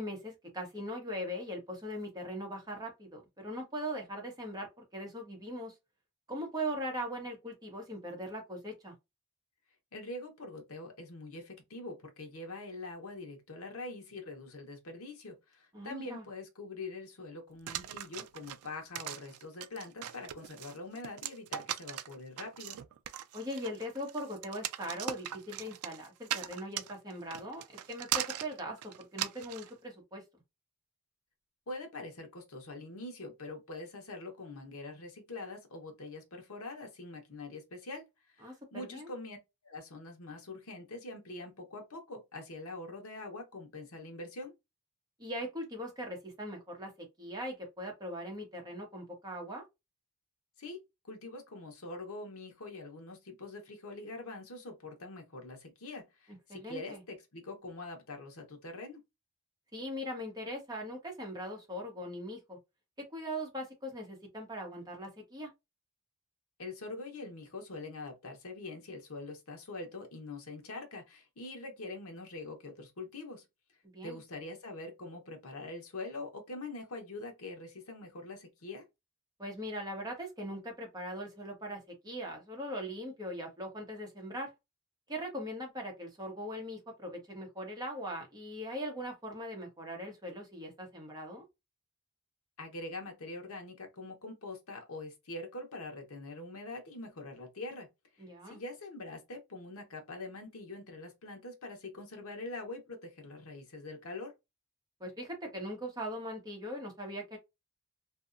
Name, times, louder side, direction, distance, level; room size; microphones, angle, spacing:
voice 1, 0.0-5.7 6.3-8.9 15.7-16.2 23.3-30.2 38.4-39.1 45.2-46.9 47.2-49.6 56.5-57.0 59.7-62.6 63.0-65.5 73.8-74.2 79.4-84.5 85.1-91.4 98.2-98.6 105.0-107.4, equal, 20° right, 0.9 m, -40 dB
voice 2, 9.9-22.8 31.7-38.1 38.4-39.4 39.6-44.5 50.6-50.8 51.1-59.0 66.6-73.4 74.0-78.8 92.6-97.9 98.2-104.3, left 2 dB, 80° left, 1.0 m, -44 dB
sound 1, 17.7-29.7, right 11 dB, 90° right, 0.3 m, -39 dB
2.7 x 2.3 x 2.4 m
head